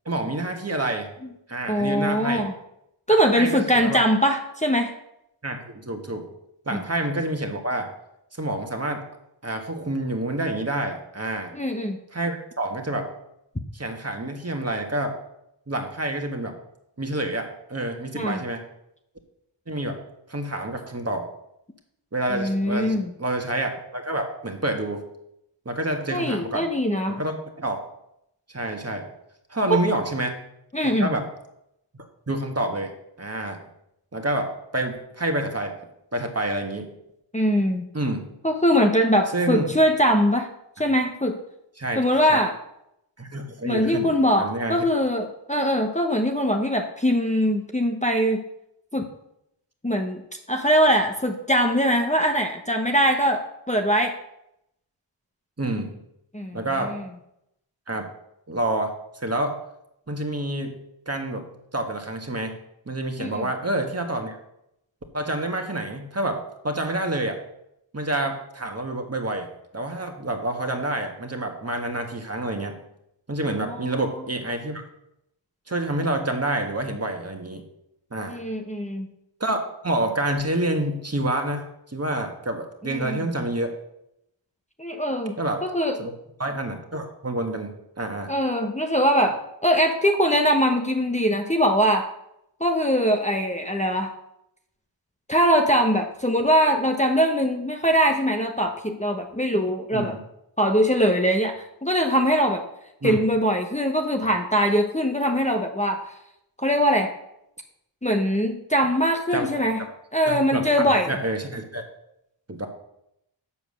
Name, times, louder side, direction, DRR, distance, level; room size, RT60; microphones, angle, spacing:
voice 1, 0.0-1.1 1.5-2.5 3.1-4.0 5.4-6.3 6.6-7.9 8.3-9.0 9.4-11.5 12.1-13.1 13.7-15.2 15.7-16.5 17.0-18.6 19.7-20.0 20.3-21.3 22.1-25.0 25.6-26.7 27.2-27.8 28.5-29.1 29.5-30.4 31.0-31.3 32.3-33.6 34.1-35.7 36.1-36.9 37.9-38.3 39.3-39.8 41.8-42.0 42.3-42.4 43.2-44.1 44.4-44.8 55.6-56.0 56.5-56.9 57.9-58.1 58.5-58.9 59.2-59.6 60.1-60.8 61.1-61.5 61.7-62.6 62.9-64.4 65.1-67.4 67.9-69.5 69.7-72.8 73.3-74.8 75.7-77.6 78.1-78.4 79.4-83.7 85.4-85.6 86.0-88.4 99.9-100.2 103.0-103.2 109.3-109.5 110.2-111.8 112.5-112.7, right 1 dB, 30° right, 4 dB, 1.6 m, -28 dB
voice 2, 1.7-2.5 3.1-4.9 6.7-6.8 11.5-12.0 18.1-18.4 22.3-23.1 26.1-27.2 29.7-29.8 30.7-31.1 37.3-37.9 38.4-40.5 40.8-41.4 42.0-42.5 43.6-48.4 48.9-49.1 49.8-50.2 50.5-54.1 56.3-56.6 56.9-57.0 63.2-63.4 73.6-73.9 78.3-79.1 82.8-83.2 84.8-86.0 88.3-92.1 92.6-94.1 95.3-100.1 100.6-102.6 103.0-106.1 106.6-107.1 108.0-109.8 110.1-111.1, equal, 15° left, 3 dB, 1.0 m, -22 dB
7.8 x 7.2 x 6.4 m, 0.81 s
wide cardioid pair, 70°, 47 cm